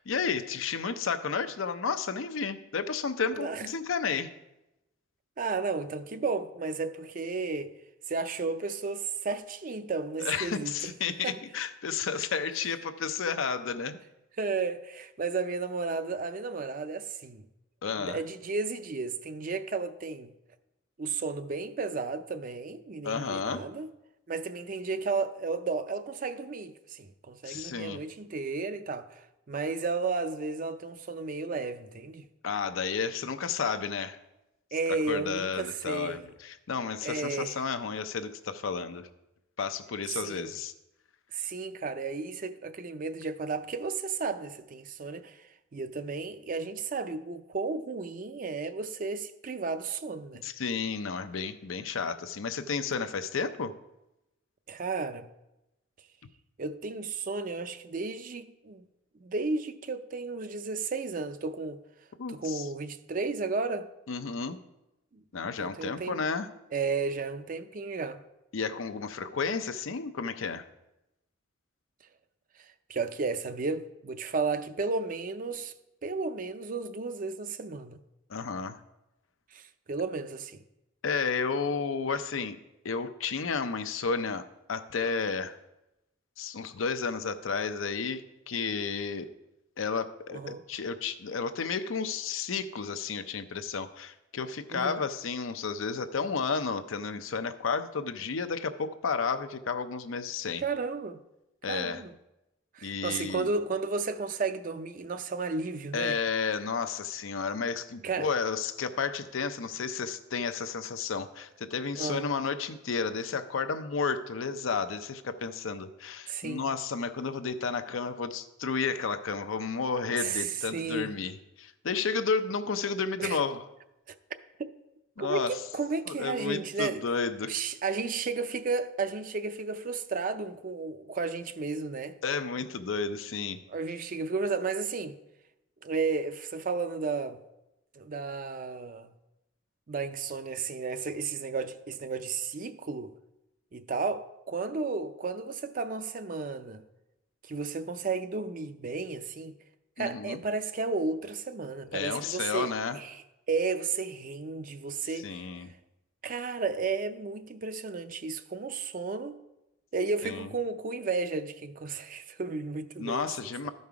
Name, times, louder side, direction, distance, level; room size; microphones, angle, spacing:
voice 1, 0.0-4.3 10.2-14.0 17.8-18.2 23.0-23.7 27.4-28.0 32.4-34.2 34.9-39.1 39.6-40.7 50.4-53.7 62.2-62.7 64.1-64.6 65.3-66.5 68.5-70.6 78.3-78.8 81.0-82.6 82.8-84.4 84.7-85.5 86.4-89.3 89.8-90.4 90.7-100.6 101.6-102.0 102.8-103.5 105.9-123.6 125.2-125.6 126.1-127.5 132.2-133.6 150.0-150.4 151.9-153.0 155.1-155.7 160.2-160.5 163.0-163.7, left 5 dB, 85° left, 0.6 m, -32 dB
voice 2, 3.3-3.6 5.4-7.7 8.1-10.7 11.2-11.4 14.4-17.4 18.0-20.3 21.0-23.9 24.3-32.2 34.7-36.3 37.0-37.6 40.2-40.5 41.3-45.5 45.7-50.5 54.7-55.3 56.6-58.9 59.2-61.8 62.3-63.9 65.1-65.2 65.6-66.2 66.7-68.2 72.6-75.7 76.0-78.0 79.5-80.6 90.3-90.6 94.7-95.0 100.6-101.2 101.7-102.1 102.7-106.2 108.0-108.3 112.0-112.2 116.3-116.6 120.2-121.1 123.2-123.4 124.6-124.7 125.2-127.0 127.5-132.2 133.7-135.2 135.8-137.4 138.0-139.1 139.9-143.1 143.7-146.8 147.5-149.6 150.0-152.7 152.9-155.5 156.2-159.4 159.9-163.3 163.6-163.7, right 4 dB, 45° right, 0.5 m, -33 dB
12.5 x 5.4 x 4.8 m
head